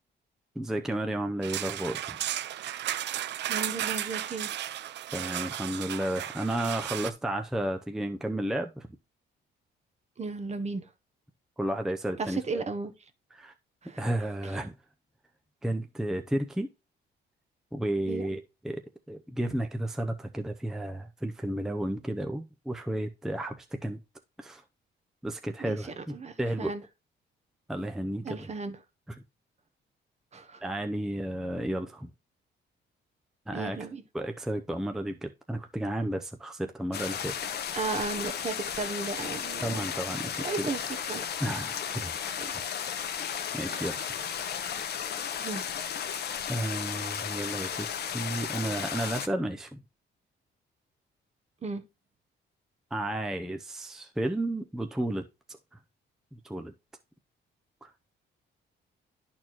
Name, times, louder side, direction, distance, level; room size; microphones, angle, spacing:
voice 1, 0.6-2.2 5.1-8.9 11.6-12.6 13.3-13.5 14.0-14.7 15.6-16.7 17.7-18.4 18.6-18.8 19.1-24.0 24.4-24.6 25.2-26.7 27.7-28.5 30.6-32.1 33.5-33.8 34.1-37.4 39.6-40.7 41.4-42.1 43.5-44.1 46.5-47.9 48.1-49.8 52.9-55.3 56.3-56.7 57.8-57.9, right 1 dB, ahead, 0.5 m, -32 dB
sound 1, 1.4-7.1, right 12 dB, 60° right, 0.4 m, -34 dB
voice 2, 3.5-4.8 10.2-10.9 12.2-12.9 13.8-14.1 14.4-14.6 18.1-18.3 25.6-26.8 28.2-28.8 30.3-30.6 33.5-34.0 37.7-39.9 40.4-41.2 42.3-42.5 43.7-44.5 45.4-45.6 51.6-51.8, right 4 dB, 35° right, 0.8 m, -35 dB
sound 2, 36.9-49.3, left 8 dB, 55° left, 0.7 m, -34 dB
10.5 x 4.4 x 2.9 m
cardioid pair, 90°, 20 cm